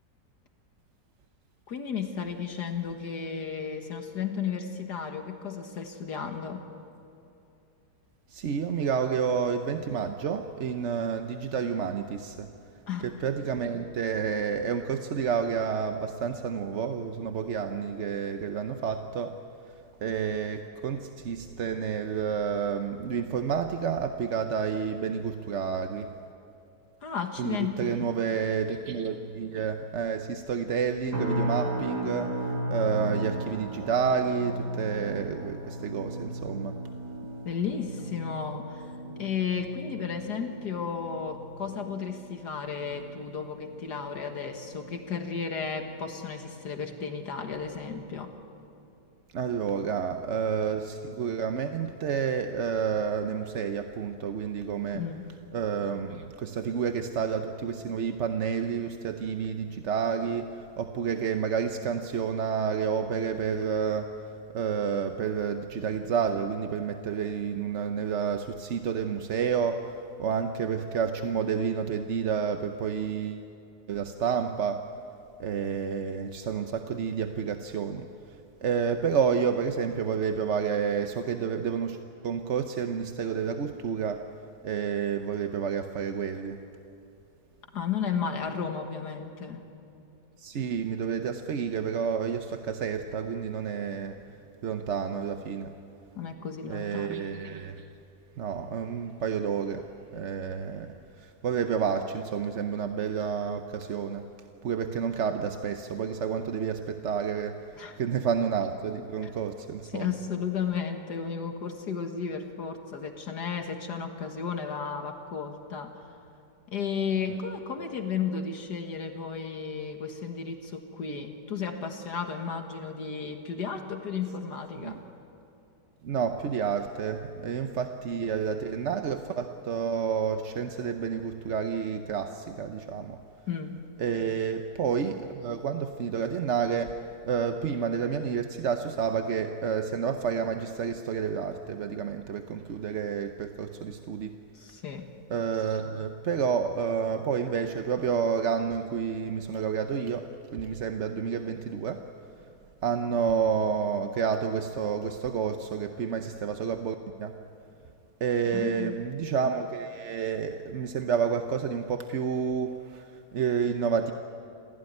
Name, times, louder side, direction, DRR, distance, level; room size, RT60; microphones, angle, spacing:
voice 1, 1.7-6.6 12.9-13.1 27.0-28.1 37.4-48.3 54.9-55.3 87.7-89.6 96.2-97.2 107.8-108.0 109.2-109.3 109.9-116.1 116.7-125.0 133.5-133.8 144.5-145.1 158.5-159.0, left 6 dB, 65° left, 5 dB, 2.1 m, -33 dB
voice 2, 8.3-12.5 13.0-19.4 20.0-26.1 27.4-36.8 49.3-55.0 55.5-64.1 64.5-73.4 73.9-74.8 75.4-78.1 78.6-82.0 82.2-84.2 84.6-86.6 90.4-94.2 94.6-95.7 96.7-97.7 98.4-99.9 100.1-104.3 104.6-107.7 108.0-110.1 117.3-117.4 124.8-125.0 126.0-133.2 134.0-137.0 137.2-144.4 145.3-152.0 152.8-157.4 158.2-164.1, right 7 dB, 50° right, 7 dB, 0.9 m, -30 dB
sound 1, 31.1-46.3 46.7-47.1 47.6-47.8, right 1 dB, 70° right, 4.4 m, -36 dB
26.5 x 16.5 x 9.5 m, 2.7 s
omnidirectional pair, 1.9 m